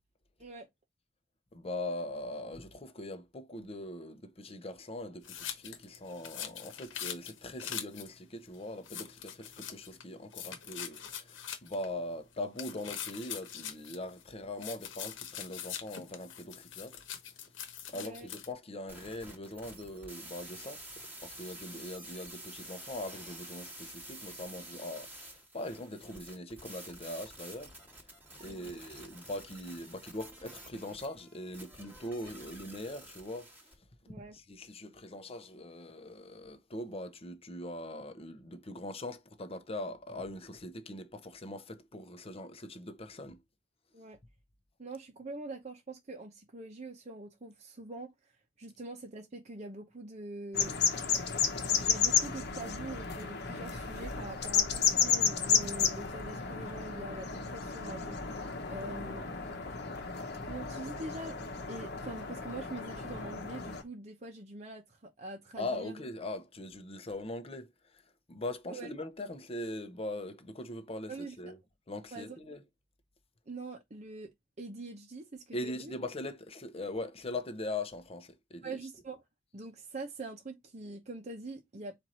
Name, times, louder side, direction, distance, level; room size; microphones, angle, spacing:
voice 1, 1.5-17.0 17.9-20.8 21.2-27.8 28.4-33.5 34.3-43.4 65.6-67.7 68.3-71.6 71.9-72.6 75.5-78.8, left 1 dB, 30° left, 0.8 m, -41 dB
sound 1, 5.2-8.1 8.4-8.5 8.8-10.0 10.3-11.9 12.6-14.3 14.6-18.5, left 9 dB, 90° left, 1.0 m, -43 dB
voice 2, 17.9-18.3 28.4-28.8 34.1-34.4 43.9-44.2 44.8-48.3 48.6-50.7 51.7-59.3 60.4-61.4 61.7-65.9 68.7-68.9 71.1-71.4 72.1-72.4 73.5-74.3 74.6-76.0 78.6-79.2 79.5-81.9, right 2 dB, 35° right, 0.8 m, -44 dB
sound 2, 18.9-33.7, right 1 dB, 10° right, 1.5 m, -49 dB
sound 3, 50.5-63.8, left 7 dB, 60° left, 1.0 m, -32 dB
4.5 x 2.6 x 4.2 m
head